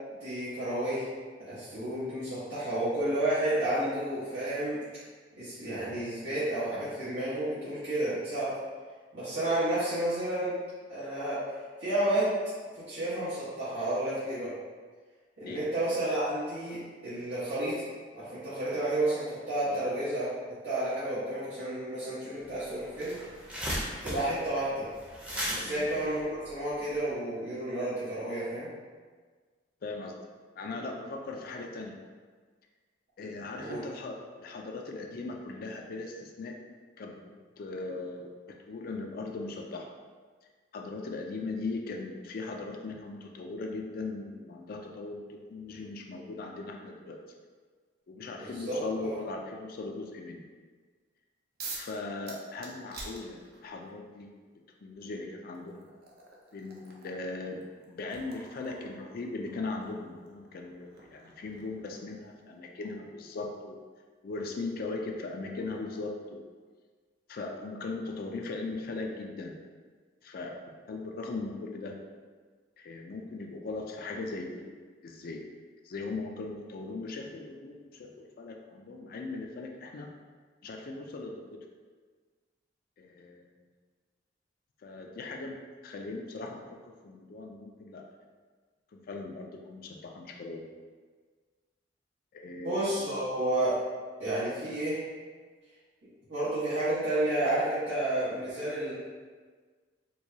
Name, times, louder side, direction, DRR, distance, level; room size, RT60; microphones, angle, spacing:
voice 1, 0.2-1.1 1.4-4.8 5.4-8.5 9.1-10.5 10.9-11.4 11.8-12.3 12.7-14.5 15.4-17.8 18.1-20.3 20.6-23.2 24.0-24.9 25.5-28.7 33.5-33.8 48.4-49.2 92.6-93.8 94.2-95.0 96.3-98.9, right 1 dB, 80° right, -14 dB, 1.4 m, -31 dB
sound 1, 22.4-22.5 22.8-27.0, equal, 5° right, 0.6 m, -36 dB
voice 2, 25.5-25.9 29.8-30.2 30.6-32.0 33.2-36.6 37.0-38.3 38.7-39.9 40.7-47.2 48.1-50.4 51.7-54.3 54.8-55.9 56.5-57.6 57.9-63.8 64.2-66.4 67.3-69.6 70.2-70.6 70.9-72.0 72.8-74.7 75.0-75.4 75.8-80.1 80.6-81.4 83.0-83.5 84.8-88.0 89.1-90.7 92.3-92.8, left 3 dB, 55° left, 2 dB, 0.4 m, -39 dB
sound 2, 51.6-51.9 52.3-53.8 54.9-55.0 55.5-62.2, right 3 dB, 60° right, 0.6 m, -47 dB
4.6 x 2.2 x 2.7 m, 1.5 s
head